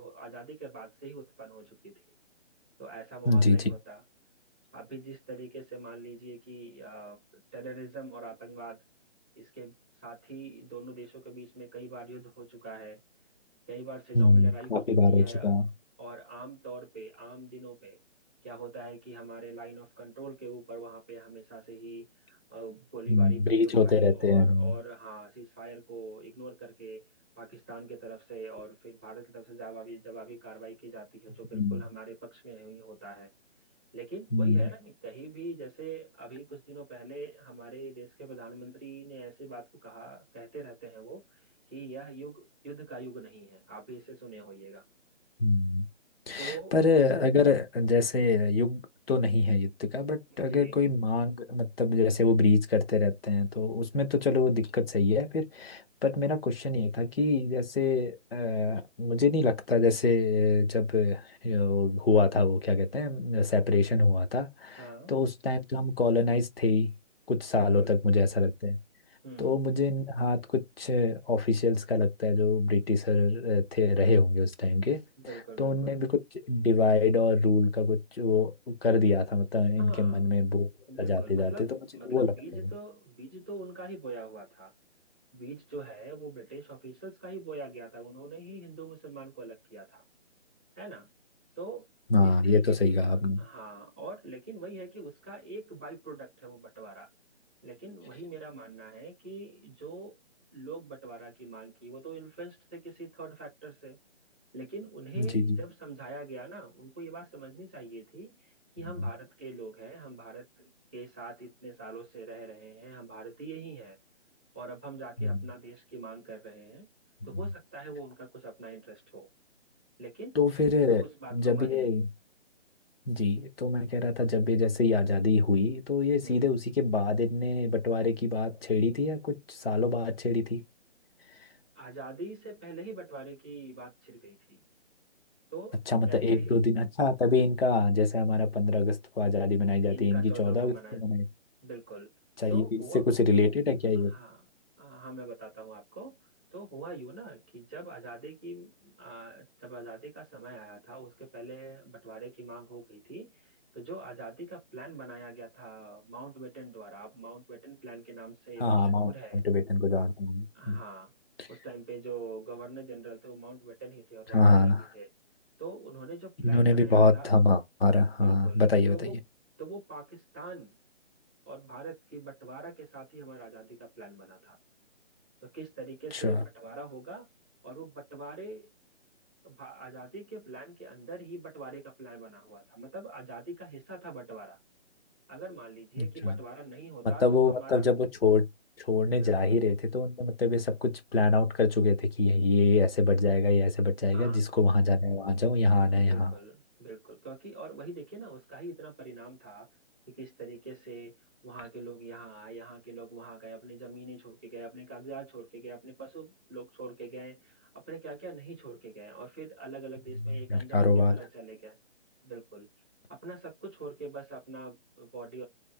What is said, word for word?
आज़ादी के बाद से ही उत्पन्न हो चुकी थी। तो ऐसा माहौल जी, नहीं जी। होता। अभी जिस तरीके से मान लीजिए कि अ, टेररिज़्म और आतंकवाद इसके साथ ही दोनों देशों के बीच में कई बार युद्ध हो चुका है, कई बार सीमाओं में हुँ, लड़ाई हो काफ़ी बार चुकी हो है चुका है। और आम तौर पे, आम दिनों पे क्या होता है कि हमारे लाइन ऑफ कंट्रोल के ऊपर वहाँ पे हमेशा से ही अ, गोलीबारी हुँ, बंद ब्रीच हो होते गई रहते और हैं। और हाँ, सीज़फायर को इग्नोर करके पाकिस्तान की तरफ से और फिर भारत की तरफ से जवाबी जवाबी कार्रवाई की जाती है, जो बिल्कुल हुँ, हमारे पक्ष में ही होता है। लेकिन वही है हुँ, ना कि कहीं भी जैसे अभी कुछ दिनों पहले हमारे देश के प्रधानमंत्री ने ऐसी बात को कहा कहते रहते हैं वो कि यह युग युद्ध का युग नहीं है। आप भी इसे सुने होइएगा। हुँ। तो पर अगर जैसे युग तो नहीं है युद्ध का, बट अगर जी, कोई मांग मतलब जैसे वो ब्रीच करते रहते हैं तो उसमें तो चलो वो दिक्कत सही है फिर। पर मेरा क्वेश्चन ये था कि जैसे अ, मुझे नहीं लगता जैसे जब यो हुआ था वो क्या कहते हैं सेपरेशन हुआ था, हाँ, तो उस टाइम तो हम कॉलोनाइज थे ही कुछ सालों बिल्कुल। तक, मुझे ऐसा लगता है। हुँ, तो मुझे इन हाथ कुछ ऑफिशियल्स का लगता है जो ब्रिटिशर थे रहे होंगे उस टाइम के, बिल्कुल, तो उनने बिल्कुल। भी कुछ डिवाइड और रूल का कुछ वो कर दिया था, मतलब इनके मन हाँ, में वो बिल्कुल जाते जाते, मतलब तो मुझे वो मतलब लगता बीज है। तो बीज तो उनका ही बोया हुआ था। बीज जो है वो ब्रिटिश ऑफिसर्स का ही बोया गया था, उन्होंने ही हिंदू मुसलमान को अलग किया था, है ना? तो हाँ, ये तो सही कहा आपने। हाँ, और लेकिन वही है कि उसका एक बाई प्रोडक्ट है वो बंटवारा। लेकिन वही मेरा मानना है कि जो लोग बंटवारा की मांग की वो तो इन्फ्लुएंस्ड थे किसी थर्ड फैक्टर से। लेकिन जी, उन्हें जी। जब समझाया गया ना, उनको ये बात समझनी चाहिए थी कि हम हम्म, भारत के लोग हैं, हम भारत के साथ इतने सालों से रह रहे हैं, हम भारतीय ही हैं और अब हम जाके हम्म, अपना देश की मांग कर रहे हैं। तो हो हम्म। सकता है वो उनका कुछ अपना इंटरेस्ट हो, लेकिन तो फिर लोग उस बात को जब माने ये नहीं। जी, तो मैं कह रहा था जब ये जैसे ही आज़ादी हुई तो ये सीधे हम्म। उसी के बाद इनने बंटवारे की बात छेड़ी थी या कुछ सालों बाद छेड़ी थी? आज़ादी से पहले ही बंटवारे की बात छिड़ गई थी। तो अच्छा, मतलब जैसे एक ही दो दिन, अच्छा तभी इनका जैसे हमारा पंद्रह अगस्त को आज़ादी मनाई जाती है, इनका इनकी चौदह चौदह को अगस्त को मनाया, मनाई। बिल्कुल। अच्छा, तो ये इससे वो कुछ रिलेटेड है क्या ये? हाँ, हाँ, मैं बताता हूँ आपको। तो हुआ यूँ ना कि जब आज़ादी की अ, जब आज़ादी का समय आया था, उसके पहले बँटवारे की माँग हो गई थी। तो जो आज़ादी का प्लान बनाया गया था माउंटबेटन द्वारा, अब माउंटबेटन प्लान के नाम से हाँ, मशहूर है। माउंटेबेटन को जानता हूँ। हम्म, हाँ, उस टाइम पे जो गवर्नर जनरल थे वो माउंटबेटन ही थे और हाँ, रॉयल नेवी हाँ, थे। तो उन्होंने जो प्लान इन्होंने भी बनाया बहुत था, हमारा, हाँ बिल्कुल, बताइए तो वो बताइए। तो वो पाकिस्तान और भारत के बंटवारा के साथ ही हमारी आज़ादी का प्लान बना था। तो किस तरीके से अच्छा। बंटवारा होगा और वो बंटवारे आज़ादी के प्लान के अंदर ही बंटवारे का प्लान बना हुआ था, मतलब आज़ादी का हिस्सा था बंटवारा। अगर मान लीजिए कि अच्छा, बंटवारा नहीं होता मतलब तो वो मतलब हमारा जब वो छोड़ छोड़ने जा ही बिल्कुल, रहे थे तो उनने मतलब ये सब कुछ प्लान आउट कर चुके थे कि ये ये ऐसे बढ़ जाएगा, ये ऐसे बढ़ जाएगा, हाँ, जिसको वहां जाना है वहां जाओ, यहाँ आना है यहाँ। बिल्कुल, बिल्कुल, क्योंकि और वही देखिए ना उसका ही इतना परिणाम था कि किस तरीके से वहाँ के लोग यहाँ आए, यहाँ के लोग वहाँ गए, अपनी ज़मीनें छोड़ के गए, अपने कागज़ात छोड़ के गए, अपने पशु लोग छोड़ के गए, अपने क्या-क्या नहीं छोड़ के गए और फिर अलग-अलग देश में एक घर अनजान की तरह कारोबार। चले गए। बिल्कुल, अपना सब कुछ छोड़ के बस अपना बॉडी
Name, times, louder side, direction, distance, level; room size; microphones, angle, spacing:
voice 1, 0.0-2.0 2.8-4.0 4.7-7.2 7.5-8.8 9.4-13.0 13.7-15.5 16.0-18.0 18.4-27.1 27.4-33.3 33.9-44.8 46.4-46.7 50.3-50.8 64.8-65.1 67.6-68.0 69.2-69.6 75.2-76.0 79.8-80.2 80.9-84.7 85.3-90.0 90.8-91.1 91.6-91.8 92.2-97.1 97.6-100.2 100.5-104.0 104.5-114.0 114.5-116.9 117.2-119.3 120.0-120.4 120.8-122.0 126.2-126.5 131.7-134.6 135.5-135.8 136.1-136.6 139.8-141.0 141.6-142.1 142.5-143.5 143.9-144.4 144.8-159.4 160.5-161.1 161.5-165.1 165.6-167.3 168.2-169.2 169.6-170.7 171.4-174.6 175.4-177.3 177.6-178.7 179.4-184.6 185.3-187.8 189.2-189.6 194.1-194.4 195.9-199.7 200.1-201.1 201.4-211.8 212.2-212.7 213.1-215.4, right 3 dB, 10° right, 0.5 m, -44 dB
voice 2, 3.3-3.7 14.1-15.7 23.1-24.7 31.5-31.8 34.3-34.7 45.4-45.9 46.3-48.8 49.1-66.9 67.3-68.8 69.4-75.0 75.6-76.2 76.5-80.7 81.0-81.8 82.1-82.3 92.1-93.4 105.2-105.6 115.2-115.3 120.3-121.0 121.3-122.1 123.1-130.6 135.9-141.2 142.4-144.1 158.6-160.8 164.3-164.9 166.4-169.1 176.1-176.4 186.0-186.3 187.0-188.5 188.8-196.3 210.3-211.1, left 3 dB, 55° left, 1.1 m, -25 dB
3.5 x 2.7 x 3.4 m
figure-of-eight pair, 155°, 35 cm